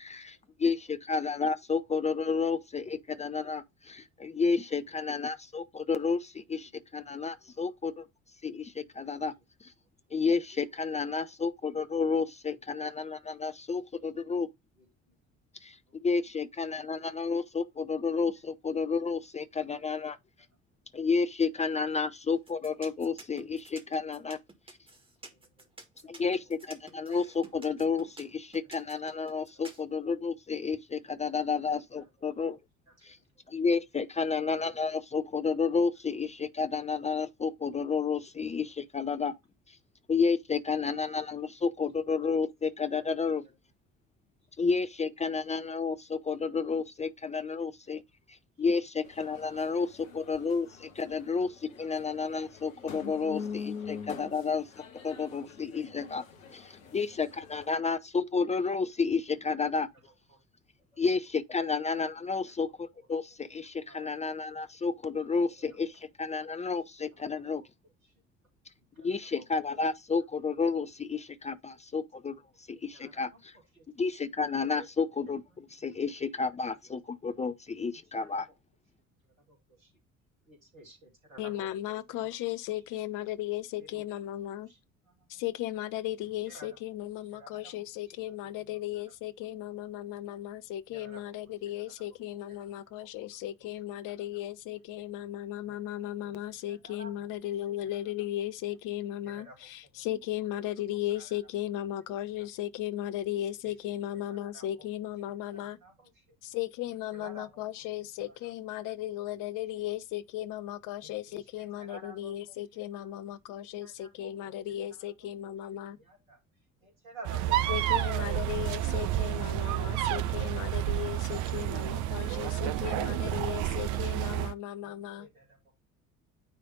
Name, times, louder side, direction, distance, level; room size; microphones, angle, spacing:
voice 1, 0.0-8.1 8.4-9.3 9.6-9.7 10.1-14.5 15.6-20.2 20.9-24.4 26.0-32.6 33.0-33.2 33.5-39.3 39.7-39.8 40.1-43.4 44.6-48.0 48.3-54.7 55.0-56.2 56.5-59.9 61.0-67.6 69.0-73.5 74.0-75.4 75.8-78.5, left 5 dB, 15° left, 0.5 m, -31 dB
voice 2, 7.3-7.7 8.7-9.3 10.1-10.2 11.2-11.3 12.5-12.7 14.8-15.1 15.6-16.0 17.0-17.1 18.3-18.5 20.4-20.5 21.9-22.0 25.2-25.7 26.0-26.5 28.8-28.9 29.5-29.8 31.2-31.6 31.9-32.2 32.9-33.3 34.1-34.3 43.3-43.5 48.6-48.7 51.1-51.2 52.8-53.2 56.5-57.0 57.6-57.7 59.3-59.4 60.0-60.4 60.8-60.9 62.2-63.1 63.8-64.3 65.6-66.0 67.1-67.5 67.8-68.2 68.8-69.4 71.4-72.0 72.9-73.4 73.7-73.9 74.6-74.9 75.5-75.6 76.0-76.3 76.6-76.7 77.0-77.2 77.9-78.6 79.2-79.9 80.5-83.0 83.8-85.4 85.8-85.9 86.2-86.8 87.2-87.8 88.2-89.0 89.5-90.4 90.9-91.3 91.7-91.9 92.3-92.7 93.0-93.6 94.1-94.5 95.0-95.2 95.6-98.4 98.7-98.8 99.2-100.1 100.5-101.4 102.2-102.5 103.6-104.9 105.2-106.4 106.9-108.7 109.7-109.9 111.0-113.1 113.6-118.5 121.3-123.5 124.8-125.7, right 2 dB, 80° right, 2.6 m, -56 dB
sound 1, 22.3-29.8, right 2 dB, 15° right, 1.8 m, -50 dB
Cafe' Atmosphere, 49.0-57.7, left 6 dB, 75° left, 1.1 m, -44 dB
voice 3, 81.4-84.7 85.3-99.5 100.0-105.8 106.5-116.0 117.7-125.2, left 13 dB, 50° left, 0.8 m, -36 dB
sound 2, 117.2-124.5, right 13 dB, 50° right, 0.6 m, -30 dB
9.3 x 3.3 x 3.9 m
figure-of-eight pair, 55°, 40 cm